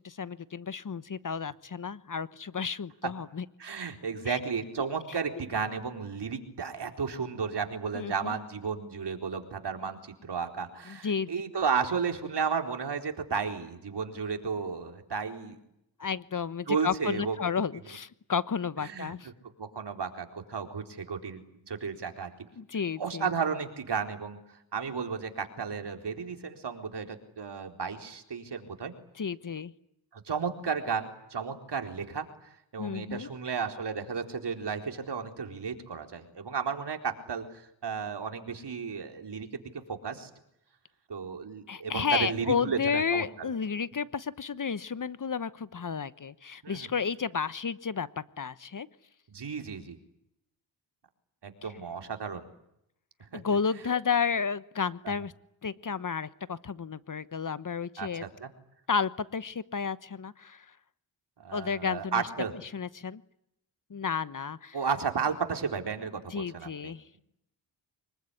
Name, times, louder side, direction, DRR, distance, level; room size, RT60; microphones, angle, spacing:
voice 1, 0.0-3.4 4.3-4.4 7.9-8.4 10.9-11.3 16.0-19.3 22.6-23.3 29.2-29.7 32.8-33.3 41.7-48.1 48.4-48.9 53.3-55.3 55.6-58.2 58.9-60.6 61.5-62.2 62.7-63.2 63.9-64.8 66.3-67.0, left 6 dB, 45° left, 16 dB, 1.1 m, -32 dB
voice 2, 3.6-15.6 16.7-17.4 18.8-19.1 19.6-22.3 23.0-24.4 24.7-28.9 30.1-40.3 41.1-43.5 46.6-46.9 49.3-50.0 51.4-52.5 53.3-53.4 55.0-55.1 58.0-58.5 61.4-62.5 64.7-66.9, right 5 dB, 60° right, 5 dB, 4.2 m, -33 dB
25.0 x 23.0 x 9.9 m, 0.79 s
cardioid pair, 70°, 45 cm